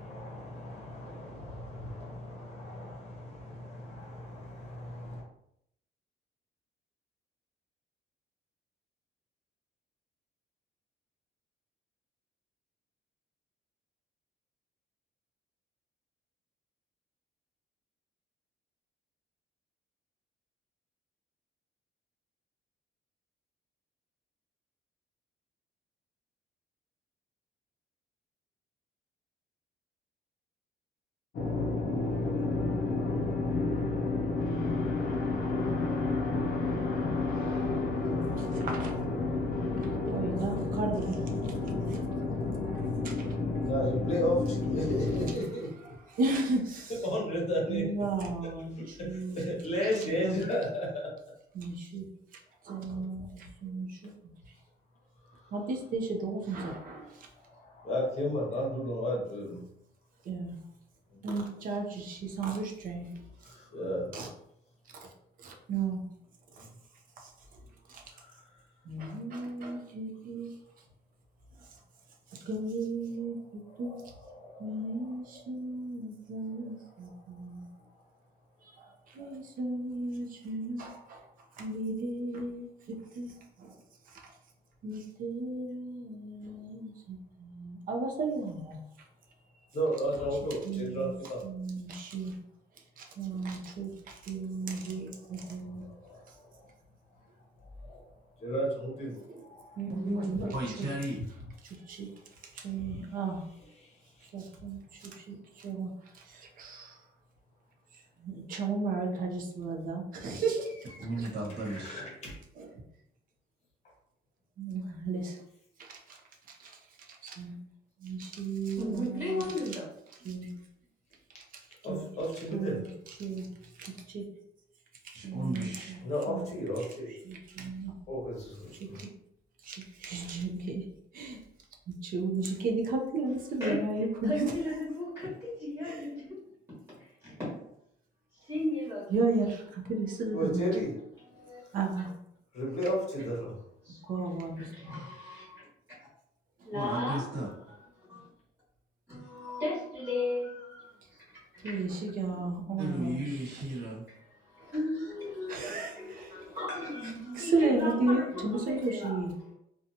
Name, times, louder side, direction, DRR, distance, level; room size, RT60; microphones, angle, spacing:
voice 1, 0.0-5.2 43.6-45.7 47.0-47.8 48.8-51.0 52.9-53.1 55.4-55.5 57.4-59.6 63.4-64.2 66.6-66.7 73.6-75.4 89.7-91.4 95.3-96.2 96.5-96.7 97.8-98.1 98.4-99.8 102.8-103.0 103.8-103.9 111.8-112.4 121.8-122.8 126.0-127.1 128.1-129.0 140.3-140.9 142.5-143.5, equal, 40° left, -2 dB, 0.9 m, -34 dB
sound 1, 31.3-45.3, left 3 dB, 55° left, 0.5 m, -31 dB
voice 2, 38.4-39.0 39.8-41.5 41.9-42.0 42.7-43.4 45.5-45.6 46.0-46.9 47.7-49.7 49.9-50.4 51.5-52.1 52.6-54.3 55.5-57.3 60.2-60.6 61.2-63.1 64.1-64.3 64.9-65.1 65.4-66.0 66.6-66.7 67.2-67.3 67.9-68.0 68.9-70.5 72.3-74.0 74.6-77.7 78.6-81.2 81.6-83.8 84.1-84.2 84.8-88.8 90.6-91.1 91.4-92.4 93.0-95.8 99.3-99.4 99.8-100.4 100.8-100.9 101.6-102.1 102.5-103.4 104.3-107.0 108.2-110.7 112.6-112.7 114.6-115.4 115.8-116.2 116.5-116.8 117.1-117.5 118.0-119.8 120.2-120.5 121.9-122.1 122.5-122.9 123.2-123.5 123.8-124.3 125.0-126.0 126.3-126.5 127.2-127.9 128.8-129.1 129.6-130.9 131.1-131.4 131.9-134.5 135.8-136.0 139.1-140.7 141.7-142.1 144.1-144.9 151.6-153.2 154.6-154.7 155.5-156.3 157.3-159.3, right 3 dB, 55° right, 2 dB, 0.5 m, -34 dB
voice 3, 99.9-101.2 111.0-112.0 125.1-126.0 146.7-147.5 152.8-154.1, right 1 dB, 70° right, -2 dB, 1.1 m, -34 dB
voice 4, 118.8-119.9 133.6-136.4 136.7-137.6 138.4-139.2 140.3-140.8 141.2-141.6 142.0-142.1 143.8-144.2 144.5-145.7 146.6-148.3 149.1-152.1 154.4-159.5, left 2 dB, 15° right, -8 dB, 1.3 m, -37 dB
2.7 x 2.3 x 2.6 m, 0.74 s
cardioid pair, 165°, 18 cm